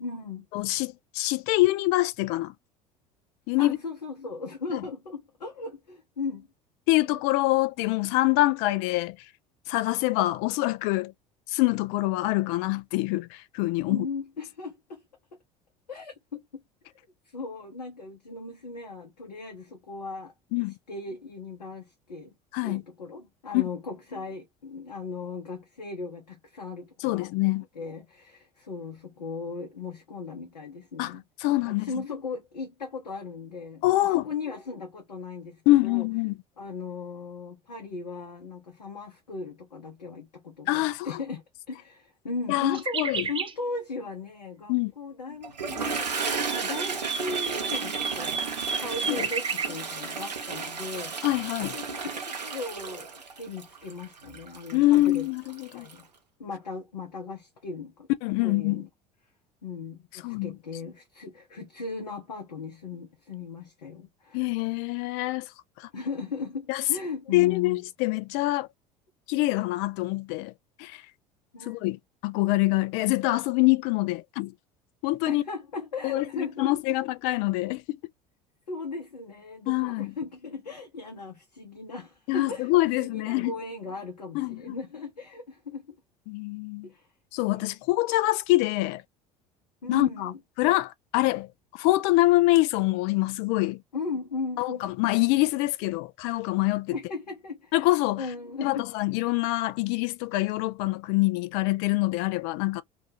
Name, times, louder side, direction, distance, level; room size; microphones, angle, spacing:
voice 1, 0.0-0.5 3.6-6.5 13.8-15.0 15.9-16.4 17.3-22.3 22.6-27.3 27.7-31.2 31.6-36.1 36.6-46.1 46.5-48.4 48.8-51.3 51.7-55.3 55.7-56.1 56.4-58.1 58.4-58.9 59.6-64.5 65.9-67.8 71.5-71.9 75.3-77.0 78.7-86.0 86.8-87.0 87.5-87.7 89.8-90.4 93.9-94.8 96.9-97.7 98.2-98.8, left 4 dB, 80° left, 0.8 m, -37 dB
voice 2, 0.5-2.5 3.5-3.8 6.9-9.2 9.7-11.1 11.5-14.1 20.5-20.7 22.5-22.8 23.5-23.6 27.0-27.6 31.0-31.1 31.4-31.9 33.8-34.2 35.7-36.3 40.7-41.1 42.5-43.3 44.7-44.9 49.1-49.3 51.2-51.7 54.7-55.9 58.2-58.8 60.2-60.5 64.3-65.5 65.8-65.9 66.7-66.8 67.3-68.7 69.3-70.5 70.8-71.0 71.7-74.5 75.0-75.4 76.0-78.0 79.7-80.1 82.3-83.5 84.3-84.7 86.3-86.9 87.3-89.0 89.9-90.3 90.6-91.5 91.8-93.8 94.6-96.9 97.7-98.2 98.6-102.8, left 19 dB, 55° left, 0.4 m, -25 dB
sound 1, 42.7-43.5 45.9-49.7, right 5 dB, 25° right, 0.7 m, -32 dB
Toilet flush, 45.4-56.0, right 5 dB, 90° right, 0.6 m, -34 dB
2.7 x 2.3 x 2.6 m
figure-of-eight pair, 65°, 21 cm